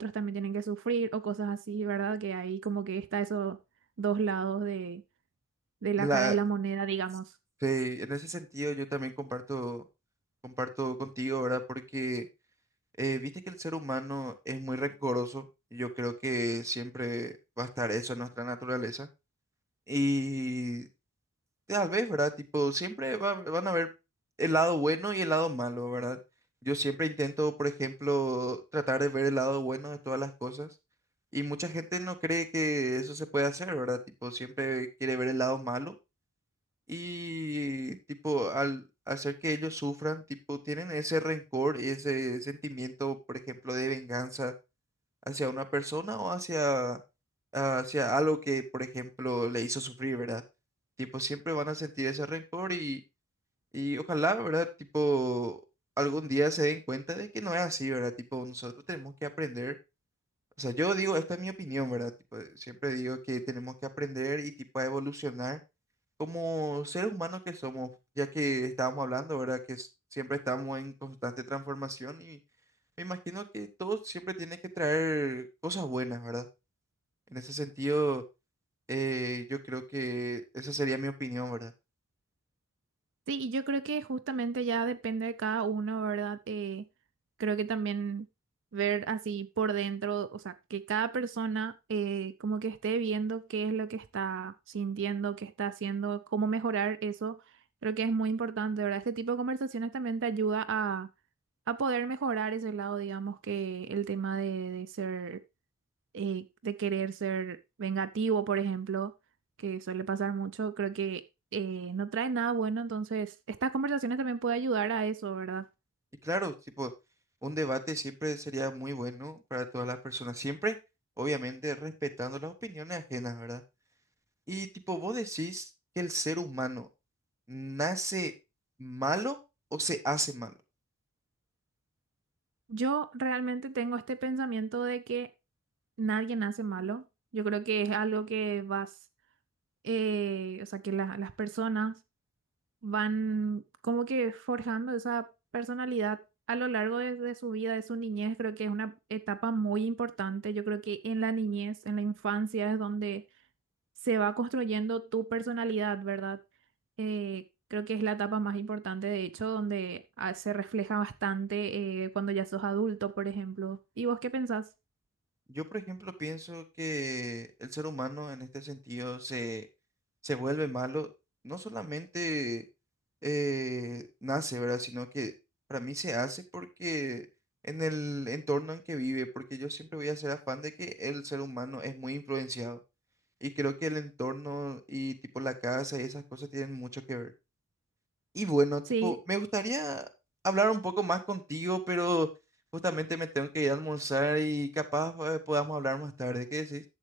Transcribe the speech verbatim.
otros también tienen que sufrir o cosas así, ¿verdad? Que ahí como que está esos dos lados de, de la cara de La, la moneda, digamos. sí, en ese sentido yo también comparto, comparto contigo, ¿verdad? Porque eh, viste que el ser humano es muy rencoroso y yo creo que siempre va a estar eso en nuestra naturaleza. Y tal vez, ¿verdad? Tipo, siempre va- van a haber el lado bueno y el lado malo, ¿verdad? Yo siempre intento, por ejemplo, tratar de ver el lado bueno de todas las cosas. Y mucha gente no cree que eso se puede hacer, ¿verdad? Tipo, siempre quiere ver el lado malo. Y, tipo, al hacer que ellos sufran, tipo, tienen ese rencor y ese sentimiento, por ejemplo, de venganza hacia una persona o hacia, hacia algo que, por ejemplo, le hizo sufrir, ¿verdad? Tipo, siempre van a sentir ese rencor y, y ojalá, ¿verdad? Tipo, algún día se den cuenta de que no es así, ¿verdad? Tipo, nosotros tenemos que aprender. O sea, yo digo, esta es mi opinión, ¿verdad? Tipo, siempre digo que tenemos que aprender y tipo a evolucionar como seres humanos que somos, ya que estábamos hablando, ¿verdad? Que s- siempre estamos en constante transformación y me imagino que todo siempre tiene que traer cosas buenas, ¿verdad? En ese sentido, eh, yo creo que esa sería mi opinión, ¿verdad? Sí, y yo creo que justamente ya depende de cada uno, ¿verdad? Eh, creo que también ver así por dentro, o sea, que cada persona eh, como que esté viendo qué es lo que está sintiendo, qué está haciendo, cómo mejorar eso, creo que es muy importante, ¿verdad? Este tipo de conversaciones también te ayuda a, a poder mejorar ese lado, digamos, que el tema de, de ser eh, de querer ser vengativo, por ejemplo, que suele pasar mucho, creo que eh, no trae nada bueno, entonces estas conversaciones también pueden ayudar a eso, ¿verdad? Y claro, tipo, un debate siempre sería muy bueno para todas las personas, siempre, obviamente, respetando las opiniones ajenas, ¿verdad? Y tipo, vos decís que el ser humano nace malo o se hace malo. Yo realmente tengo este pensamiento de que nadie nace malo. Yo creo que es algo que vas, eh, o sea, que la- las personas van como que forjando esa personalidad a lo largo de, de su vida, de su niñez. Creo que es una etapa muy importante. Yo creo que en la niñez, en la infancia es donde se va construyendo tu personalidad, ¿verdad? Eh, creo que es la etapa más importante, de hecho, donde ah, se refleja bastante eh, cuando ya sos adulto, por ejemplo. ¿Y vos qué pensás? Yo, por ejemplo, pienso que el ser humano en este sentido se, se vuelve malo, no solamente eh, nace, ¿verdad? Sino que para mí se hace porque en el entorno en que vive, porque yo siempre voy a ser afán de que el ser humano es muy influenciado. Y creo que el entorno y tipo la casa y esas cosas tienen mucho que ver. Y bueno, tipo, Sí, me gustaría hablar un poco más contigo, pero justamente me tengo que ir a almorzar y capaz eh, podamos hablar más tarde. ¿Qué decís?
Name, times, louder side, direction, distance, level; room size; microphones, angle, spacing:
voice 1, 0.0-3.6 4.0-5.0 5.8-7.2 83.3-86.8 87.4-88.3 88.7-97.4 97.8-101.1 101.7-105.4 106.1-109.1 109.6-111.2 111.5-115.6 132.7-135.3 136.0-137.0 137.3-138.9 139.8-142.0 142.8-145.3 145.5-146.2 146.5-153.2 154.0-156.4 157.0-157.4 157.7-164.6 188.9-189.1, right 5 dB, 60° right, 0.5 m, -32 dB
voice 2, 6.0-6.4 7.6-9.9 10.4-12.3 13.0-15.5 15.7-19.1 19.9-20.9 21.7-23.9 24.4-26.2 26.6-30.7 31.3-35.9 36.9-38.0 38.2-40.2 40.5-44.5 45.3-47.0 47.5-50.4 51.0-53.0 53.7-54.7 54.9-55.6 56.0-59.8 60.6-65.6 66.2-67.9 68.2-72.4 73.0-76.5 77.3-78.2 78.9-81.7 116.2-116.9 117.4-120.8 121.2-123.6 124.5-125.7 126.0-126.9 127.5-128.3 128.8-129.4 129.7-130.5 165.5-169.7 170.2-171.1 171.4-172.6 173.2-175.3 175.7-177.3 177.7-182.8 183.4-187.3 188.3-190.1 190.4-192.3 192.7-196.8, right 1 dB, 15° right, 1.1 m, -32 dB
11.5 x 7.3 x 3.2 m
head